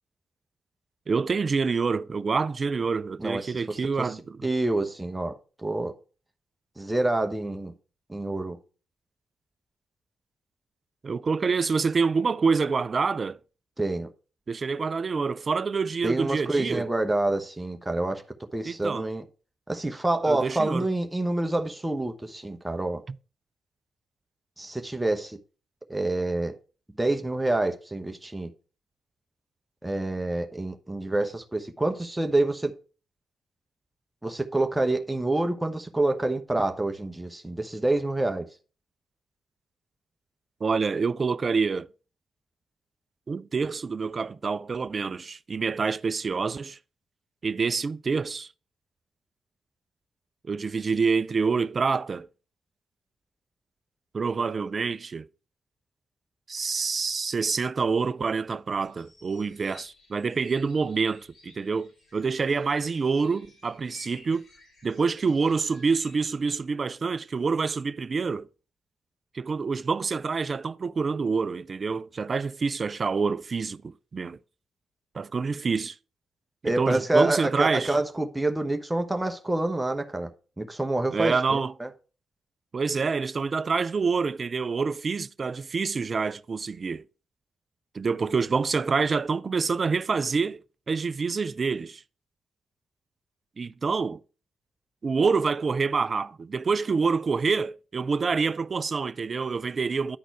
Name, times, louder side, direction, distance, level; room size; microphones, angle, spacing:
voice 1, 1.1-4.4 11.0-13.4 14.5-16.9 18.6-19.1 20.2-20.9 23.1-23.2 40.6-41.9 43.3-46.8 47.4-48.5 50.5-52.3 54.1-55.3 56.5-64.4 64.8-68.5 69.3-73.8 74.1-74.4 75.1-76.0 76.8-78.0 81.1-81.7 82.7-87.0 87.9-90.6 90.9-92.0 93.6-94.2 95.0-100.2, right 5 dB, 45° right, 0.4 m, -27 dB
voice 2, 3.2-4.1 4.4-5.9 6.8-7.7 8.1-8.6 13.8-14.1 16.0-18.2 18.5-19.2 19.7-23.0 24.6-25.4 25.9-26.5 27.0-28.5 29.8-32.7 34.2-38.4 76.6-80.3 80.6-81.9, right 2 dB, 15° right, 1.0 m, -27 dB
sound 1, 58.8-66.3, left 3 dB, 60° left, 3.6 m, -55 dB
10.5 x 4.2 x 4.5 m
hypercardioid pair, 40°, 0 cm